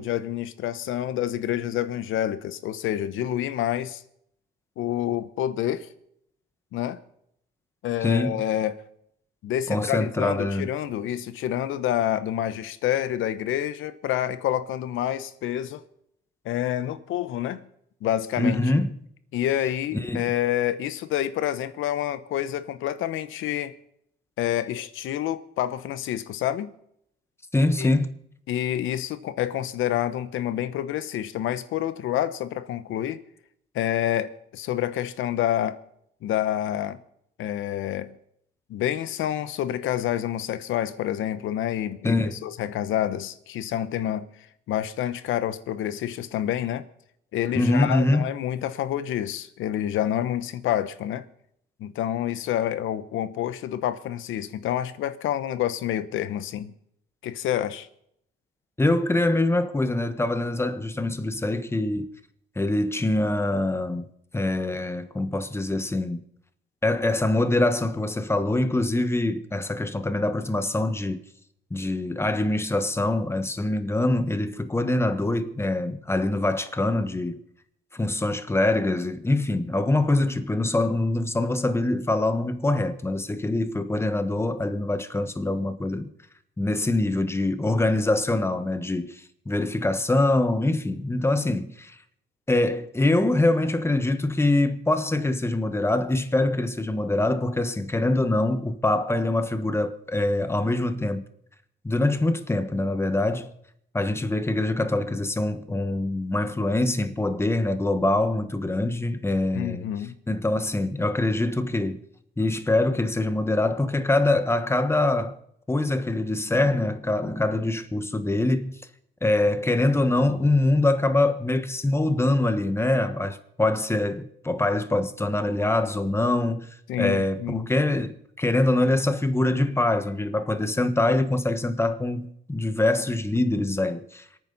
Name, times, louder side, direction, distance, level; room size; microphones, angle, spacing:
voice 1, 0.0-4.0 4.8-5.9 6.7-7.0 7.8-8.8 9.4-15.8 16.4-17.6 18.0-18.6 19.3-23.7 24.4-26.7 27.8-27.9 28.5-33.2 33.7-35.8 36.2-37.0 37.4-38.1 38.7-44.3 44.7-46.8 47.3-51.2 51.8-56.7 57.2-57.9 109.5-110.1 126.9-127.7, left 11 dB, 85° left, 1.0 m, -28 dB
voice 2, 8.0-8.4 9.7-10.7 18.4-18.9 19.9-20.3 27.5-28.1 42.0-42.3 47.5-48.3 58.8-62.1 62.6-64.1 64.3-66.2 66.8-71.2 71.7-77.4 77.9-86.1 86.6-92.0 92.5-101.2 101.8-103.5 103.9-109.9 110.3-112.0 112.4-115.3 115.7-118.7 119.2-134.2, left 2 dB, 10° left, 1.3 m, -24 dB
27.0 x 9.3 x 4.1 m
cardioid pair, 90°, 20 cm